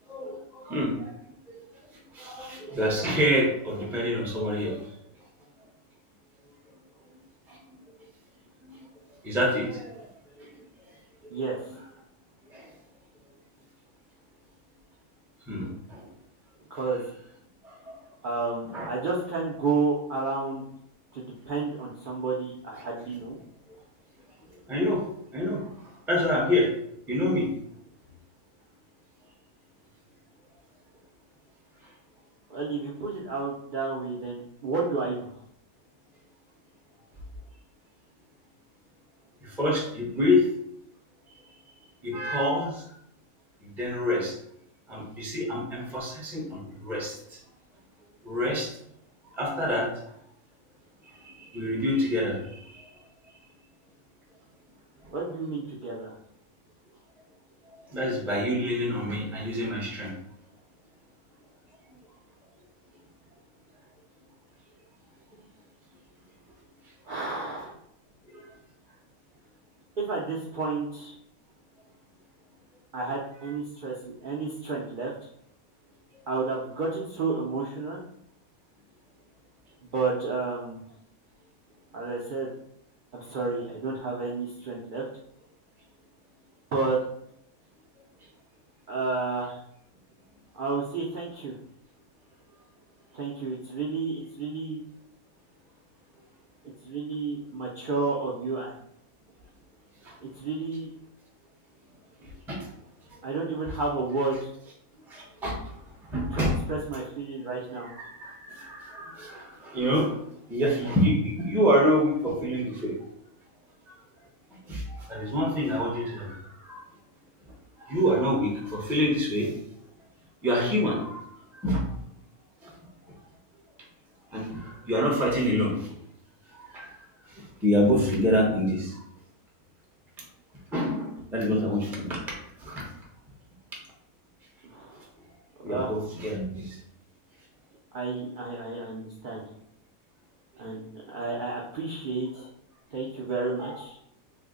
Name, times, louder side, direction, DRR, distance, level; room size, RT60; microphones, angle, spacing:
voice 1, 0.1-1.1 1.5-1.7 2.1-4.9 7.5-7.6 8.6-8.8 9.2-10.1 10.4-10.6 11.3-11.5 12.5-12.7 15.5-16.1 17.6-18.0 18.7-18.9 23.7-23.8 24.7-25.0 25.3-25.7 26.1-26.7 27.1-27.5 39.4-40.5 42.0-42.8 43.6-44.3 44.9-47.4 48.2-48.8 49.3-49.9 51.2-52.9 57.9-60.1 68.3-68.5 100.0-100.1 102.5-102.7 103.1-103.2 105.1-105.6 106.1-106.6 108.0-112.9 114.7-116.8 117.8-119.6 120.4-121.2 121.5-121.8 122.6-122.7 124.3-125.9 126.6-127.0 127.3-129.0 130.7-132.8 135.6-136.8 143.6-143.8, equal, 5° right, -3 dB, 0.4 m, -27 dB
voice 2, 11.3-11.7 16.7-17.1 18.2-20.7 21.1-23.4 32.5-35.3 55.1-56.2 67.1-67.8 70.0-71.1 72.9-75.1 76.3-78.0 79.8-80.8 81.9-82.5 83.1-85.0 86.7-87.0 88.9-89.6 90.5-91.5 93.1-94.8 96.8-98.8 100.2-100.9 103.2-104.5 106.3-107.9 134.6-135.1 135.7-135.9 137.9-139.5 140.6-142.5 142.9-144.0, right 4 dB, 75° right, -2 dB, 0.4 m, -31 dB
3.3 x 2.1 x 3.6 m, 0.71 s
omnidirectional pair, 1.5 m